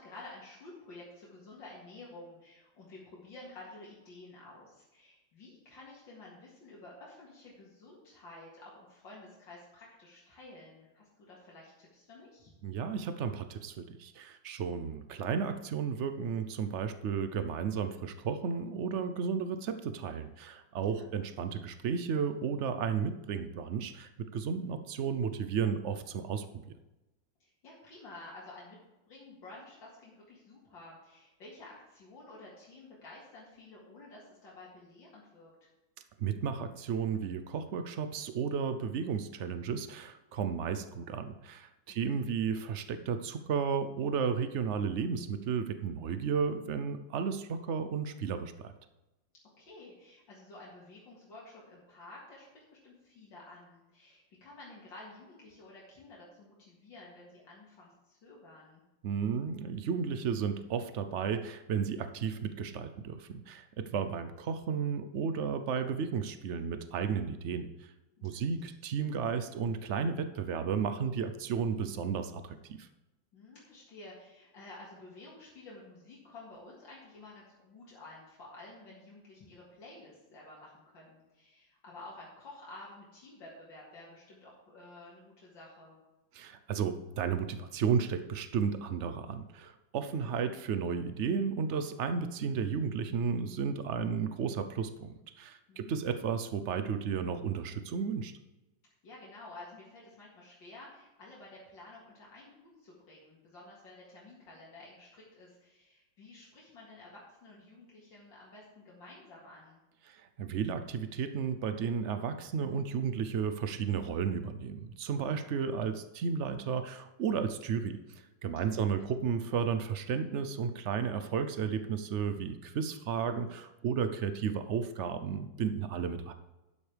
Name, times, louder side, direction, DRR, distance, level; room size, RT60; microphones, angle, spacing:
voice 1, 0.0-12.5 20.9-21.1 27.4-28.8 29.1-35.7 41.9-42.2 49.6-58.8 68.2-68.8 73.3-86.0 95.7-96.0 99.0-109.8 118.5-118.8, left 2 dB, 75° left, -5 dB, 2.8 m, -52 dB
voice 2, 12.6-26.5 36.2-48.7 59.0-67.7 68.2-72.9 86.3-95.1 95.4-98.3 110.1-126.3, right 6 dB, 70° right, 9 dB, 0.6 m, -33 dB
12.0 x 9.8 x 3.4 m, 1.0 s
omnidirectional pair, 2.1 m